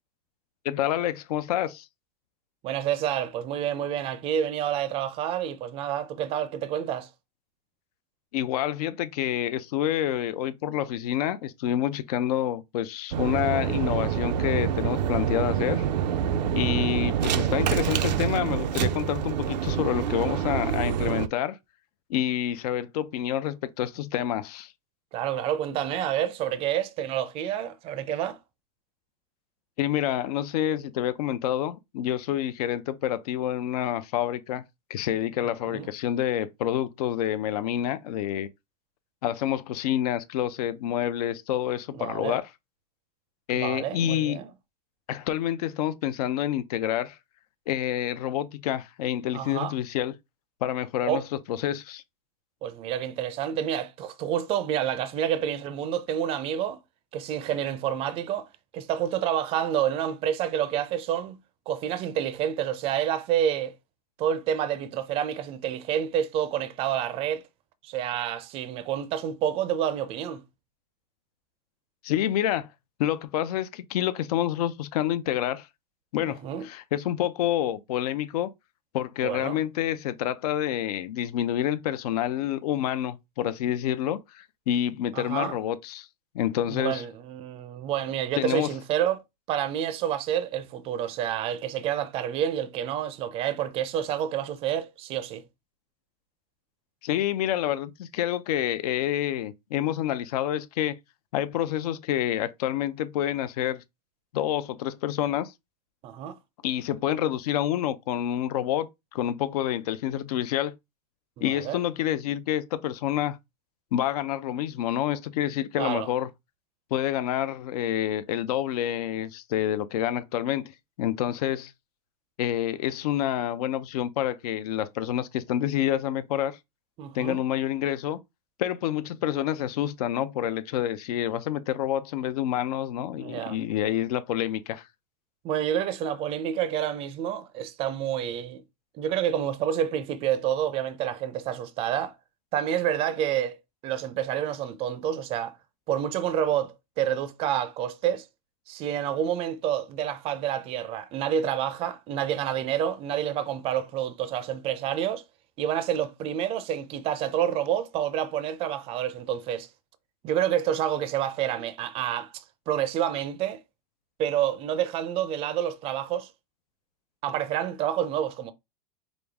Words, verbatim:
¿Qué tal, Alex? ¿Cómo estás? Buenas, César. Pues muy bien, muy bien. Aquí he venido ahora de trabajar y pues nada, ¿tú qué tal? ¿Qué te cuentas? Igual, fíjate que estuve eh, hoy por la oficina, estuvimos checando pues una innovación que tenemos planteada hacer y pues está interesante el tema. Me gustaría contarte un poquito sobre lo que vamos a, a implementar y saber tu opinión respecto a estos temas. Claro, claro, cuéntame, a ver, ¿sobre qué es? ¿Tecnología? ¿Sobre qué va? Y mira, no sé si te había comentado, yo soy gerente operativo en una fábrica que se dedica a la Ujú. fabricación de productos de melamina, de hacemos cocinas, closet, muebles, todo eso para el Vale, hogar. Eh, vale, muy y bien. actualmente estamos pensando en integrar eh, robótica e inteligencia Ajá. artificial para mejorar Oh, nuestros procesos. pues mira qué interesante. Mira, tú, tú justo, mira, la casa, mira qué pequeño es el mundo. Tengo un amigo que es ingeniero informático que está justo trabajando en una empresa que lo que hace son cocinas inteligentes. O sea, él hace todo el tema de vitrocerámicas inteligentes, todo conectado a la red. O sea, si me cuentas un poco, te puedo dar mi opinión. Sí, mira, lo que pasa es que aquí lo que estamos nosotros buscando integrar, bueno, Ujú. es un poco polémico porque Bueno, realmente se trata de disminuir el personal humano, por así decirlo, y meter más ajá. robots. Entonces, Bueno, mm, bueno, mira, yo te soy tenemos. sincero, para mí eso va a ser el futuro. O sea, el que se quiera adaptar bien y el que no es lo que hay, porque eso es algo que va a suceder sí o sí. Sí, mira, la verdad es que algo que eh, hemos analizado es que hay procesos que actualmente pueden hacer dos o tres personas Ajá. y se pueden reducir a uno con un robot, con un poco de inteligencia artificial. Y esto Vale. no quiere decir que esta persona va a ganar lo mismo, ¿no? Esto quiere decir que a lo Claro. mejor puede ganar eh, el doble este, de lo que gana actualmente. Entonces, eh, es una buena opción para que las personas que están decididas a mejorar tengan un Ujú. mayor ingreso, pero pues muchas personas se asustan, ¿no? Por el hecho de decir, vas a meter robots en vez de humanos, ¿no? Y, Ya. y ahí es la polémica. Bueno, yo creo que es una polémica que ahora mismo está muy... Yo creo que como estamos en el principio de todo, obviamente la gente está asustada. También es verdad que los empresarios no son tontos, o sea, por mucho que un robot te reduzca costes, si en algún momento de la faz de la Tierra nadie trabaja, nadie gana dinero, nadie les va a comprar los productos a los empresarios y van a ser los primeros en quitarse a todos los robots para volver a poner trabajadores. Entonces, yo creo que esto es algo que se va a hacer a me- a- a- progresivamente, pero no dejando de lado los trabajos, aparecerán trabajos nuevos como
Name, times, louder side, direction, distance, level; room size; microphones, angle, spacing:
voice 1, 0.6-1.9 8.3-15.9 16.5-21.6 22.1-24.7 29.8-34.6 34.9-38.5 39.2-42.4 43.5-44.4 45.1-47.2 47.7-50.1 50.6-51.2 51.5-52.0 72.0-72.7 73.0-75.7 76.1-78.5 78.9-86.1 86.3-87.0 88.4-88.7 97.0-101.0 101.3-103.8 104.3-105.5 106.6-110.7 111.4-113.4 113.9-116.3 116.9-121.7 122.4-126.6 127.1-128.2 128.6-134.9, left 11 dB, 65° left, 0.5 m, -28 dB
voice 2, 2.6-7.1 16.4-16.8 25.1-28.4 35.7-35.9 41.9-42.4 43.5-44.5 49.3-49.7 51.1-51.2 52.6-56.8 57.1-58.5 58.7-61.4 61.7-63.7 64.2-67.4 67.8-70.4 76.2-76.6 79.2-79.6 85.1-85.6 86.7-89.2 89.5-95.4 106.0-106.4 111.4-111.8 115.8-116.1 127.0-127.4 133.2-133.6 135.4-138.6 138.9-142.2 142.5-143.6 143.8-145.6 145.9-148.3 148.7-155.2 155.6-159.7 160.2-163.6 164.2-166.3 167.2-168.5, right 10 dB, 25° right, 0.5 m, -28 dB
sound 1, 13.1-21.3, right 9 dB, 85° right, 0.5 m, -26 dB
5.0 x 2.0 x 3.4 m
hypercardioid pair, 140°, 21 cm